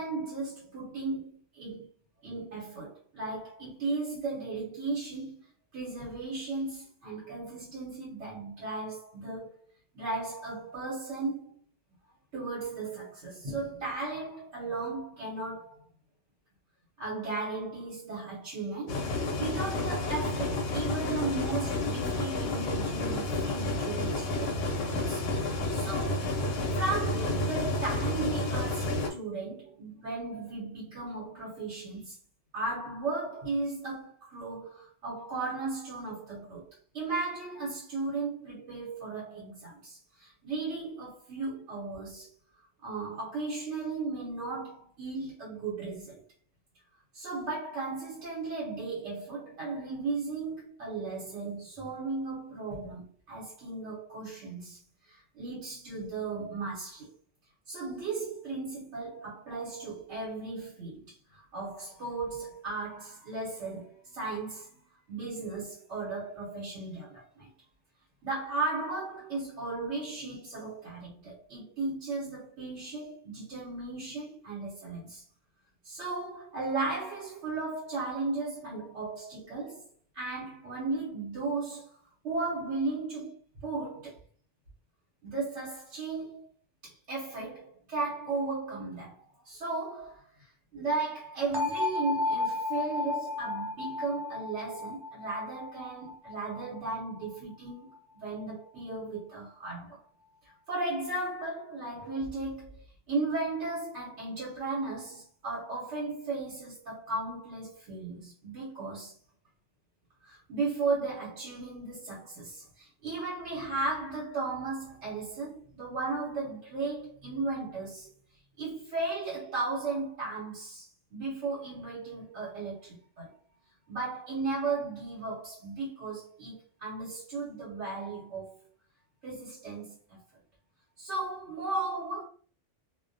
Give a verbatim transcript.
And just putting it in effort. Like it is the dedication, preservations, and consistency that drives the drives a person towards the success. So talent alone cannot uh, guarantees the achievement. Without the effort, even the most gifted individual fail to reach their goals. So, from the time we are a student, when we become a professions, artwork is a, cro- a cornerstone of the growth. Imagine a student prepare for a exams, reading a few hours. Uh, occasionally may not yield a good result, so, but consistently a day effort, a revising a lesson, solving a problem, asking a questions leads to the mastery. So, this principle applies to every field of sports, arts, lesson, science, business, or the profession development. The hard work is always shapes our character. It teaches the patience, determination, and excellence. So, a life is full of challenges and obstacles, and only those who are willing to put the sustained effort can overcome them. So, like every uh, failures have become a lesson rather can rather than defeating when the peer with the hard work. For example, like we'll take inventors and entrepreneurs are often faces the countless failures because before they achieving the success. Even we have the Thomas Edison, the one of the great inventors. He failed a thousand times before inventing a electric bulb. But he never gave up because he understood the value of persistence effort. So, moreover,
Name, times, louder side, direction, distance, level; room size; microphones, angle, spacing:
voice 1, 0.0-1.9 2.2-5.4 5.7-9.6 9.9-11.5 12.3-15.8 17.0-32.2 32.5-42.3 42.8-46.2 47.1-54.8 55.1-57.1 57.7-67.5 68.2-75.2 75.8-79.9 80.1-82.0 82.2-83.3 83.6-84.2 85.2-86.5 86.8-89.1 89.4-100.0 100.4-109.2 110.2-118.1 118.6-123.4 123.9-128.7 129.2-130.2 131.0-132.2, right 3 dB, 70° right, 1.0 m, -36 dB
sound 1, 18.9-29.1, left 2 dB, 90° left, 0.9 m, -30 dB
sound 2, 91.5-97.4, left 3 dB, 40° right, 0.3 m, -34 dB
2.2 x 2.1 x 2.5 m
omnidirectional pair, 1.2 m